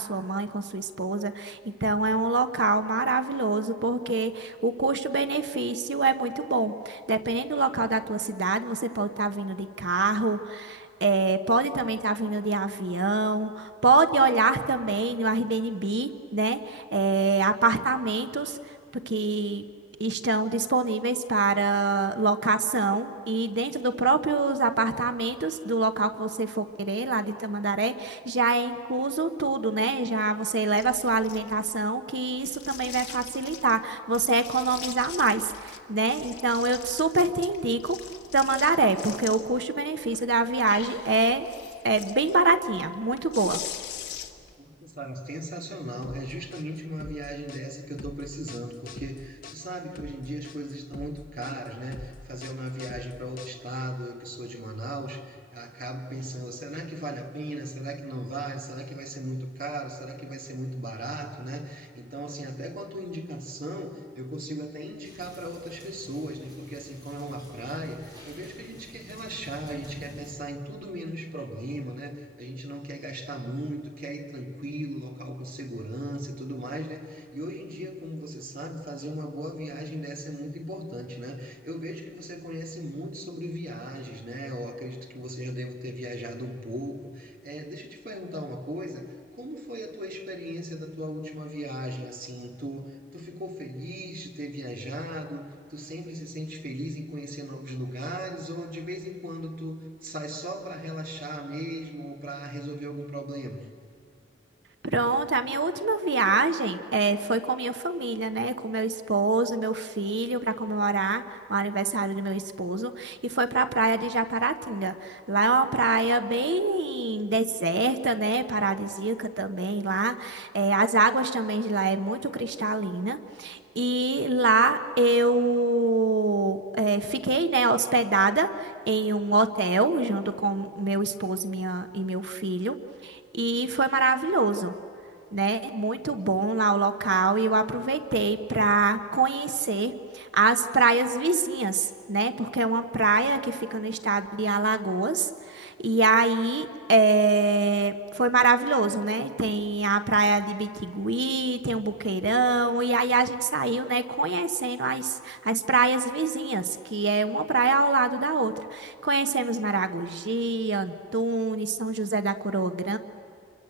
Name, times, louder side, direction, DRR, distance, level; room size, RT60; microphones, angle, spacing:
voice 1, 0.0-18.6 19.1-19.6 20.0-38.0 38.3-41.5 41.8-43.6 104.8-132.8 133.0-134.7 135.3-163.0, right 3 dB, 75° right, 10 dB, 1.2 m, -25 dB
sound 1, 30.8-31.8 32.4-33.8 34.1-35.8 36.1-39.6 40.0-44.5, left 9 dB, 65° left, 1.6 m, -41 dB
voice 2, 44.6-89.1 89.3-95.4 95.7-103.7, right 1 dB, 50° right, 2 dB, 2.9 m, -37 dB
sound 2, 46.0-53.9, left 2 dB, 50° left, 1.5 m, -44 dB
sound 3, 65.0-70.3, equal, 20° right, 5.6 m, -48 dB
28.0 x 23.5 x 7.9 m, 2.5 s
head